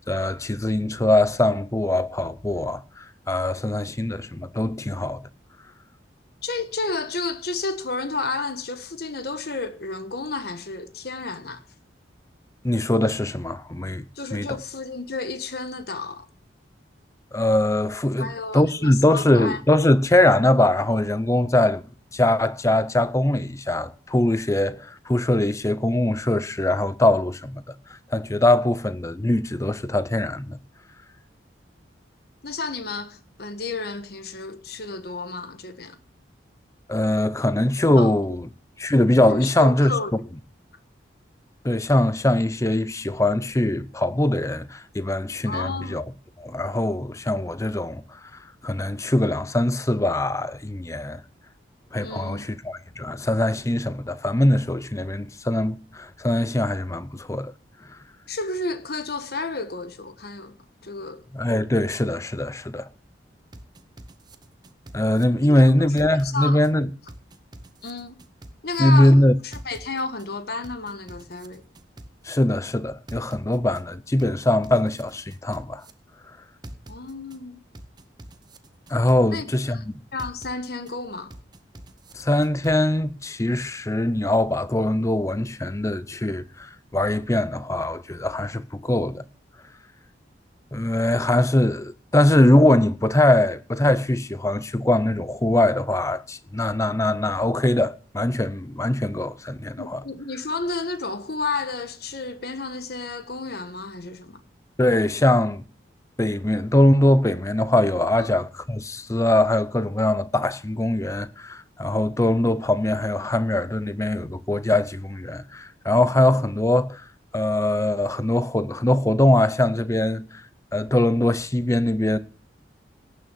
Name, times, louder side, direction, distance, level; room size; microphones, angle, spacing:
voice 1, 0.0-5.2 12.6-14.0 14.3-14.6 17.3-21.8 22.1-27.6 27.9-30.6 36.9-38.5 38.8-39.9 41.6-46.0 46.4-48.2 48.6-51.2 51.9-57.5 57.9-58.0 61.3-62.9 64.9-66.9 68.8-69.3 72.2-75.8 78.9-79.8 82.1-89.2 90.7-100.0 104.8-105.6 106.2-117.0 117.3-120.5 120.7-122.2, left 1 dB, 15° left, 0.6 m, -22 dB
voice 2, 6.4-11.6 14.1-16.3 18.2-19.6 32.4-36.0 38.0-38.1 39.3-40.3 45.5-46.0 52.0-52.5 58.3-60.6 60.8-61.2 65.4-65.6 66.1-66.6 67.8-68.2 68.6-71.6 76.9-77.6 79.3-79.8 80.1-81.3 99.8-104.4, left 3 dB, 55° left, 1.3 m, -31 dB
sound 1, 63.5-65.2 66.0-66.7 67.1-68.8 69.5-70.3 70.6-72.4 73.1-73.8 74.2-75.9 76.6-77.4 77.8-79.4 80.2-80.9 81.3-82.8, right 1 dB, 25° right, 0.9 m, -43 dB
17.5 x 6.4 x 7.0 m
head